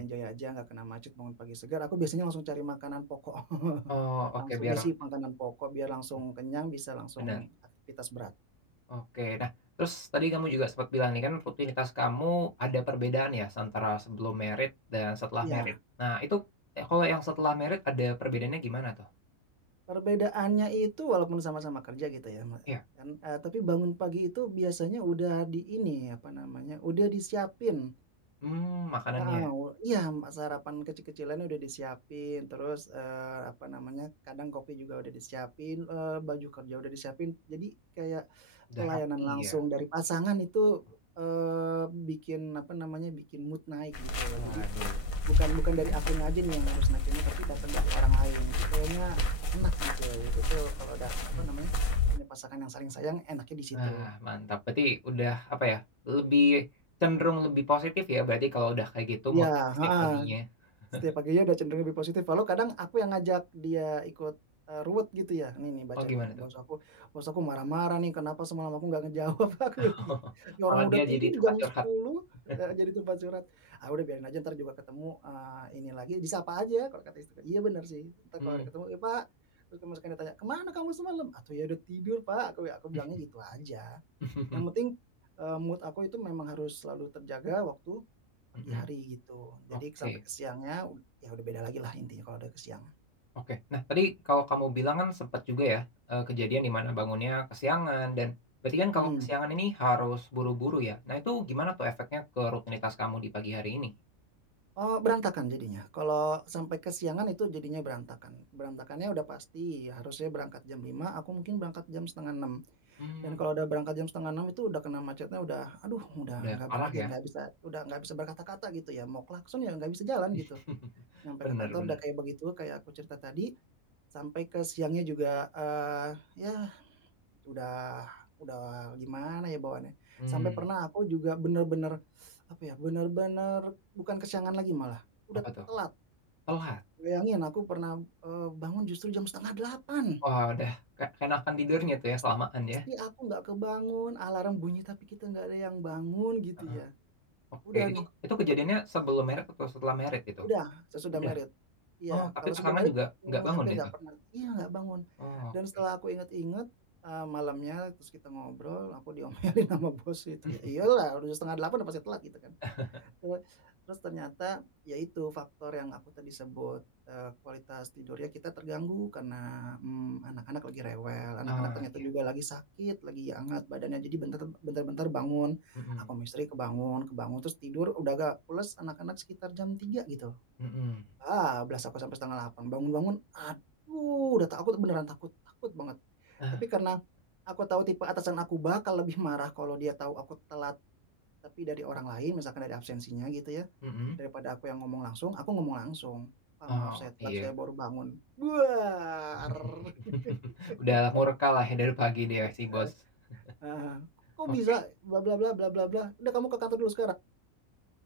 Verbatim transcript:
Enjoy aja nggak kena macet, bangun pagi segar, aku biasanya langsung cari makanan pokok. Oh, oke, Langsung biar isi makanan pokok biar langsung kenyang, bisa Bener. langsung aktivitas berat. Oke. Nah, terus tadi kamu juga sempet bilang nih kan rutinitas kamu ada perbedaan ya antara sebelum married dan setelah Iya. married. Nah itu, eee, kalau yang setelah married ada perbedaannya gimana tuh? Perbedaannya itu walaupun sama-sama kerja gitu ya, me Iya. kan, eee, tapi bangun pagi itu biasanya udah di ini, apa namanya, udah disiapin. Mmm, Heeh, makanannya. u iya, sarapan kecil-kecilannya udah disiapin, terus, eee, apa namanya, kadang kopi juga udah disiapin, eee, baju kerja udah disiapin. Jadi kayak Udah pelayanan rapi ya. langsung dari pasangan itu, eee, bikin, apa namanya, bikin mood naik gitu. Jadi Waduh. bukan bukan dari akunya aja nih yang harus naikinnya, tapi datang dari orang lain. Itu kayaknya enak gitu, itu tuh kalau udah, apa namanya, punya pasangan yang saling sayang enaknya di situ. Wah, mantap. Berarti udah, apa ya, lebih cenderung lebih positif ya berarti kalau udah kayak gitu Iya, mood-nya setiap heeh. paginya. Setiap paginya udah cenderung lebih positif, walau kadang aku yang ngajak dia ikut, eee, ruwet gitu ya, "Nih nih baca Oh, nih, gimana tuh? bos aku bos aku marah-marah nih kenapa semalam aku nggak ngejawab," aku bilang gitu. "Ya orang Oh, udah dia jadi tidur jam tempat curhat. sepuluh," heeh, jadi tempat curhat. "Ah, udah biarin aja entar juga ketemu, eee, ini lagi disapa aja," kalau kata istri. Iya bener sih, entar kalau udah Mmm. ketemu, "Eh, Pak," terus kalau misalkan ditanya, "Ke mana kamu semalam?" "Atuh ya udah tidur, Pak," aku aku bilangnya gitu aja. Yang penting, eee, mood aku itu memang harus selalu terjaga waktu pagi Mhm. hari gitu. Jadi sampai Oke. ke siangnya, u ya udah beda lagi lah intinya kalau udah ke siang. Oke. Nah, tadi kalau kamu bilang kan sempet juga ya, eee, kejadian di mana bangunnya kesiangan dan berarti kan kalau Mhm. kesiangan ini harus buru-buru ya. Nah, itu gimana tuh efeknya ke rutinitas kamu di pagi hari ini? Oh, berantakan jadinya. Kalau sampai kesiangan itu jadinya berantakan. Berantakannya udah pasti harusnya berangkat jam lima, aku mungkin berangkat jam setengah enam. Dan Mmm. kalau udah berangkat jam setengah enam itu udah kena macetnya udah, aduh udah Udah nggak parah lagi ya? nggak bisa udah nggak bisa berkata-kata gitu ya, mau klakson ya nggak bisa jalan gitu. Nyampe ke Bener kantor udah bener. kayak begitu, kayak aku cerita tadi, sampai ke siangnya juga, eee, yah udah udah gimana ya bawaannya. Sampai Mmm. pernah aku juga bener-bener, apa ya, bener-bener bukan kesiangan lagi malah, udah Apa tuh? telat. Telat? Bayangin aku pernah, eee, bangun justru jam setengah delapan. Wah, udah ke keenakan tidurnya tuh ya kelamaan ya? Tapi aku nggak kebangun, alarm bunyi tapi kita nggak ada yang bangun gitu Heeh. ya. Oke, Udah itu nih itu kejadiannya sebelum married atau setelah married itu? Udah, sesudah Udah? married. Oh, Iya, tapi kalau sudah pasangan married, juga nggak eee, bangun hampir nggak itu? pernah iya nggak bangun. Oh, Dan oke. setelah aku inget-inget, eee, malamnya terus kita ngobrol, aku diomelin sama bos itu ya, iyalah udah setengah delapan udah pasti telat gitu kan. Eee, terus ternyata ya itu faktor yang aku tadi sebut, eee, kualitas tidurnya kita terganggu karena, mmm, anak-anak lagi rewel, anak-anak Ah, ternyata iya. juga lagi sakit, lagi hangat badannya, jadi bentar bentar-bentar bangun, aku Mhm. sama istri kebangun kebangun, terus tidur udah agak pules anak-anak sekitar jam tiga gitu. Mhm. Bablas aku sampai setengah delapan, bangun-bangun, aduh udah takut beneran takut takut banget. Tapi Ah. karena aku tahu tipe atasan aku bakal lebih marah kalau dia tahu aku telat, tapi dari orang lain misalkan dari absensinya gitu ya, Mhm. daripada aku yang ngomong langsung, aku ngomong langsung, "Pak maaf Oh, saya telat, saya iya. baru bangun." Buar. Udah murka lah ya dari pagi dia si bos. Heeh, "Kok bisa Oke. bla bla bla bla bla bla, udah kamu ke kantor dulu sekarang."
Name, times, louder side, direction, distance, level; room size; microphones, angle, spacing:
voice 1, 0.0-3.8 4.4-7.5 8.0-8.3 15.4-15.7 19.9-22.6 23.0-27.9 29.1-40.8 41.2-44.7 45.4-49.2 49.5-51.7 52.1-54.1 59.3-60.3 61.0-64.3 64.7-70.1 70.4-78.1 78.4-79.2 79.8-84.0 84.5-84.9 85.4-88.0 88.5-92.9 98.9-99.3 104.8-112.6 112.9-120.6 121.2-123.5 124.1-126.8 127.5-132.3 132.6-135.0 135.3-135.9 137.0-140.2 142.9-144.9 145.2-146.9 147.7-148.0 150.4-151.5 152.0-152.9 153.2-155.0 155.3-156.7 157.0-162.5 163.0-163.4 163.9-166.8 167.1-179.2 179.4-180.4 181.2-183.6 183.9-185.1 185.6-185.9 186.5-187.0 187.5-190.2 190.5-190.7 191.6-193.7 194.2-196.3 196.6-199.9 202.7-202.9 203.3-204.1 204.4-207.1, right 4 dB, 70° right, 1.0 m, -34 dB
voice 2, 3.9-4.9 7.2-7.4 8.9-9.5 9.8-15.6 16.0-16.4 16.8-19.1 22.7-22.8 28.4-29.5 38.7-39.5 44.3-45.0 51.3-51.4 53.7-56.6 57.0-59.4 60.0-60.4 60.9-61.0 66.0-66.3 69.8-69.9 70.5-71.3 78.4-78.7 84.2-84.6 88.5-88.9 89.7-90.2 93.5-95.8 96.1-98.3 98.6-103.9 113.0-113.4 116.4-117.1 121.2-122.0 130.2-130.6 136.5-136.8 140.2-142.8 146.7-146.8 147.7-147.9 148.4-150.5 151.1-151.3 152.1-152.3 152.6-153.1 153.3-153.8 155.2-155.5 160.4-160.5 162.6-162.9 171.5-171.9 175.9-176.1 180.6-181.0 186.4-186.6 193.8-194.2 196.7-197.5 199.4-199.5 200.1-200.2 200.6-202.9, left 1 dB, 50° left, 0.5 m, -31 dB
sound 1, 43.9-52.2, left 1 dB, 80° left, 1.0 m, -29 dB
2.6 x 2.1 x 2.9 m
omnidirectional pair, 1.4 m